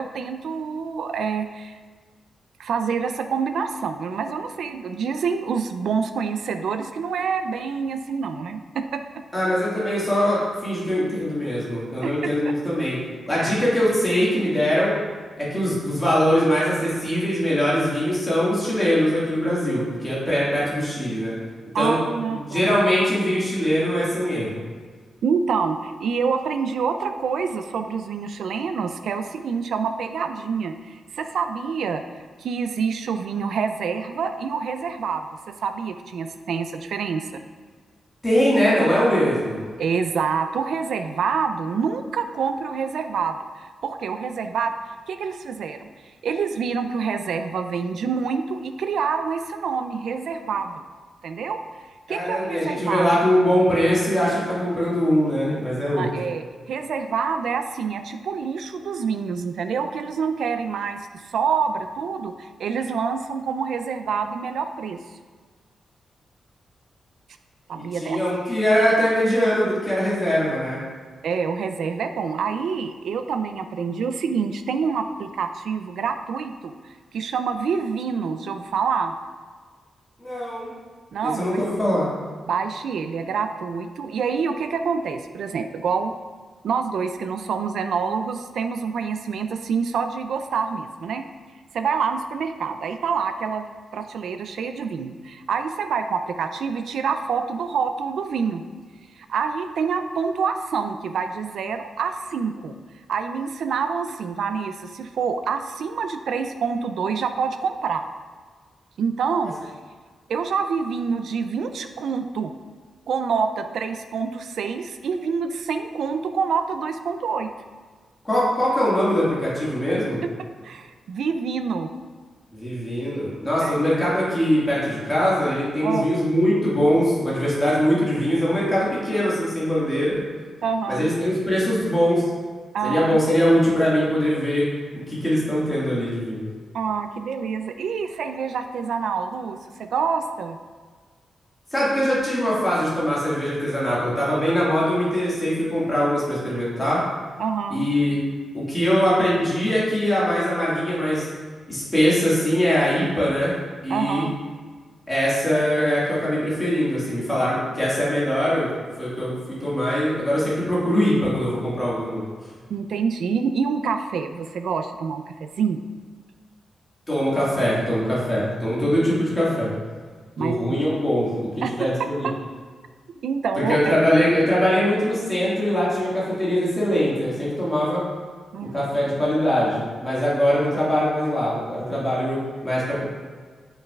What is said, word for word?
eu tento é, fazer essa combinação, mas eu não sei, dizem os bons conhecedores que não é bem assim não, né? Ah, mas eu também só finjo que eu entendo mesmo, eu não entendo muito também. A dica que eu sei que me deram é que os, os valores mais acessíveis, melhores vinhos são os chilenos aqui no Brasil, porque é perto do Chile, né? Então, ah, geralmente o vinho chileno é sem erro. Então, e eu aprendi outra coisa sobre os vinhos chilenos, que é o seguinte, é uma pegadinha. Você sabia que existe o vinho reserva e o reservado? Você sabia que tinha, tem essa diferença? Tem, né? Não é o mesmo. Exato. O reservado, nunca compre o reservado. Porque o reservado, o que, que eles fizeram? Eles viram que o reserva vende muito e criaram esse nome, reservado. Entendeu? O que, que é o reservado? A gente vê lá com um bom preço e acha que está comprando um, né? Mas é outro. É, reservado é assim, é tipo o lixo dos vinhos, entendeu? Que eles não querem mais, que sobra tudo, eles lançam como reservado em melhor preço. Sabia dessa? Tinha um que era até mediano do que era reserva, né? É, o reserva é bom. Aí, eu também aprendi o seguinte, tem um aplicativo gratuito que chama Vivino, já ouviu falar? Não. Não, isso eu nunca ouvi falar. Baixe ele, é gratuito. E aí, o que que acontece? Por exemplo, igual nós dois que não somos enólogos, temos um conhecimento assim só de gostar mesmo, né? Você vai lá no supermercado, aí tá lá aquela prateleira cheia de vinho. Aí você vai com o aplicativo e tira a foto do rótulo do vinho. Aí tem a pontuação, que vai de zero a cinco. Aí me ensinaram assim, Vanessa, se for acima de três ponto dois já pode comprar. Então, eu já vi vinho de vinte conto com nota três ponto seis e vinho de cem conto com nota dois ponto oito. Qual, qual que é o nome do aplicativo mesmo? Vivino. Vivino. Nossa, o mercado aqui perto de casa, ele tem uns oh. vinhos muito bons, uma diversidade muito de vinhos. É um mercado pequeno, assim, sem bandeira. Uhum. Mas eles têm os preços bons. Uhum. Seria bom, seria útil para mim poder ver o que, que eles estão tendo ali de vinho. Ah, que beleza. E cerveja artesanal, Lúcio, você gosta? Sabe que eu já tive uma fase de tomar cerveja artesanal. Eu estava bem na moda e me interessei, fui comprar umas para experimentar. Uhum. E o que eu aprendi é que a mais amarguinha, mais espessa, assim, é a I P A, né? E uhum. essa é a que eu acabei preferindo, assim. Me falaram que essa é a melhor, foi o que eu fui tomar e agora eu sempre procuro I P A quando eu vou comprar algum. Entendi. E um café? Você gosta de tomar um cafezinho? Tomo café, tomo café. Tomo todo tipo de café. Do Mas... ruim ou bom, o que tiver disponível. Então, Porque eu trabalhei, eu trabalhei muito no centro e lá tinha uma cafeteria excelente. Eu sempre tomava um café de qualidade. Mas agora eu não trabalho mais lá. Agora eu trabalho mais para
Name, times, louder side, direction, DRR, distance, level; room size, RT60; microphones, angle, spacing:
voice 1, 0.0-1.8 2.6-9.2 12.0-12.1 12.4-12.5 13.4-13.5 21.7-22.8 25.2-32.0 32.4-37.4 39.8-44.8 45.1-45.9 46.2-50.8 51.2-51.6 52.1-53.1 55.9-65.0 67.7-68.2 71.2-79.1 81.1-81.6 82.5-86.1 86.6-91.3 91.7-93.7 93.9-98.6 99.2-102.7 103.1-108.0 109.0-109.7 110.3-112.5 113.1-117.5 120.6-121.9 123.6-123.8 125.8-126.1 130.6-131.1 132.7-133.2 136.7-140.6 147.4-147.9 153.9-154.3 162.7-165.8 170.4-170.6 171.6-171.8 172.2-172.3 173.2-174.1 178.5-178.8, right 6 dB, 75° right, 8 dB, 0.3 m, -27 dB
voice 2, 9.3-13.0 13.2-15.0 15.4-21.4 21.8-22.0 22.3-24.5 38.2-39.6 52.1-56.1 67.7-70.8 80.2-80.7 81.2-82.1 118.2-120.2 122.5-130.2 130.9-132.3 132.8-134.7 135.1-136.5 141.7-147.0 147.7-148.2 148.5-151.3 151.7-153.5 153.8-154.3 155.1-158.7 159.0-162.2 167.1-169.7 170.4-171.3 171.7-172.3 173.5-178.0 178.7-183.0, equal, 10° left, -8 dB, 1.7 m, -22 dB
8.9 x 5.5 x 2.3 m, 1.5 s
wide cardioid pair, 155°, 0 cm